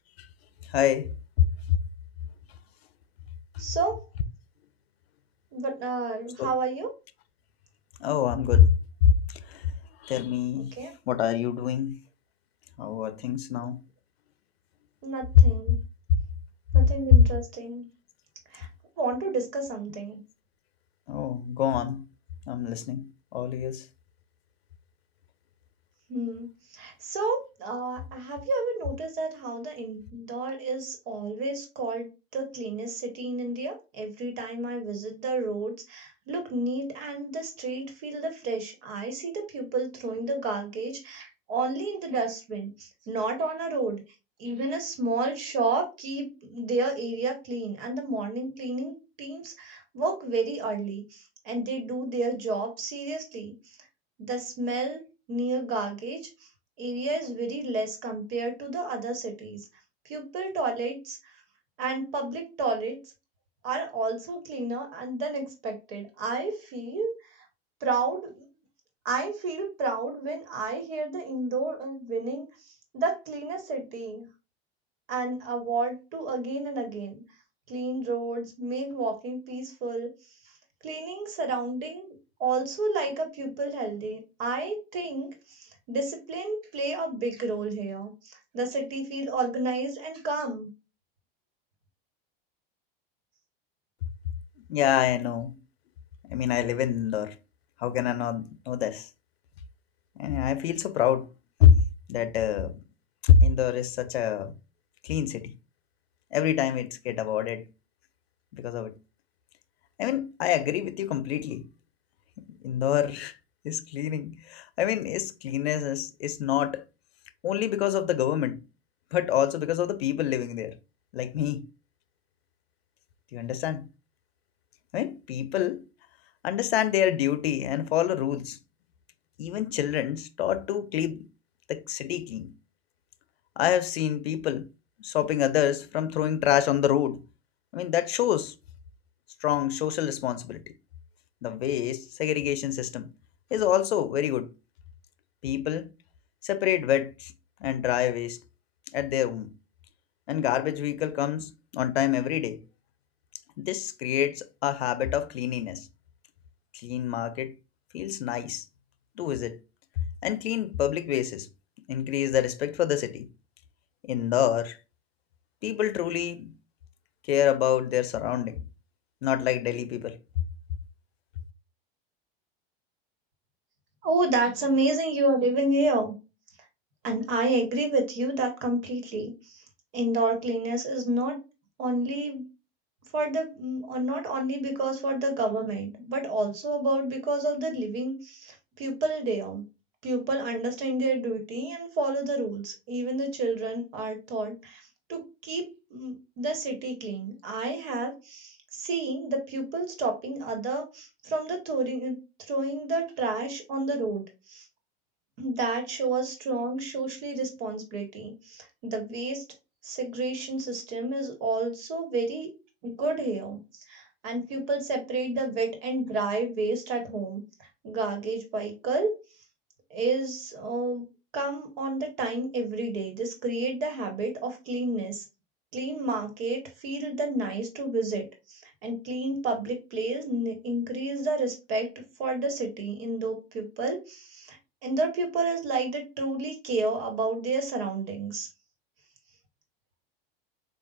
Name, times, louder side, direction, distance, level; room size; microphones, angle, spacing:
voice 1, 0.7-1.8 6.4-6.5 8.0-8.7 9.0-9.6 10.0-10.7 11.1-12.0 12.8-13.8 15.3-15.8 16.1-16.2 16.7-16.8 17.1-17.2 21.1-22.0 22.5-23.8 94.7-95.5 96.2-97.4 97.8-99.1 100.2-101.3 101.6-101.8 102.1-102.8 103.2-104.5 105.0-105.5 106.3-107.7 108.5-109.0 110.0-111.7 112.6-113.3 113.6-116.8 117.4-118.6 119.1-120.7 121.1-121.6 123.3-123.8 124.9-125.8 126.4-128.6 129.4-131.3 131.7-132.5 133.6-134.7 135.0-137.2 137.7-138.5 139.4-140.6 141.4-143.1 143.5-144.5 145.4-145.9 146.4-147.3 147.6-148.4 148.9-149.5 150.3-152.6 153.6-155.9 156.8-157.5 157.9-158.6 159.2-159.6 160.2-161.5 161.9-163.3 164.0-164.8 165.6-166.5 167.3-168.6 169.2-170.2, left 9 dB, 85° left, 0.5 m, -26 dB
voice 2, 3.6-4.0 5.5-6.9 10.8-10.9 15.0-15.8 16.7-17.9 18.5-18.7 19.0-20.2 26.1-44.0 44.4-53.5 54.2-55.0 55.3-56.2 56.8-59.6 60.0-61.2 61.8-63.0 63.6-67.1 67.8-68.4 69.0-72.5 72.9-74.3 75.1-77.2 77.7-80.1 80.8-90.7 174.0-176.1 177.0-179.6 179.9-181.4 181.8-182.4 183.1-189.6 190.0-194.8 195.1-195.6 195.9-202.2 202.5-204.2 204.5-204.6 205.4-209.4 209.8-212.5 212.8-217.4 217.8-219.1 219.9-221.0 221.3-225.2 225.7-231.9 232.2-238.5, right 2 dB, 70° right, 1.4 m, -30 dB
7.2 x 2.4 x 2.4 m
hypercardioid pair, 90°, 30 cm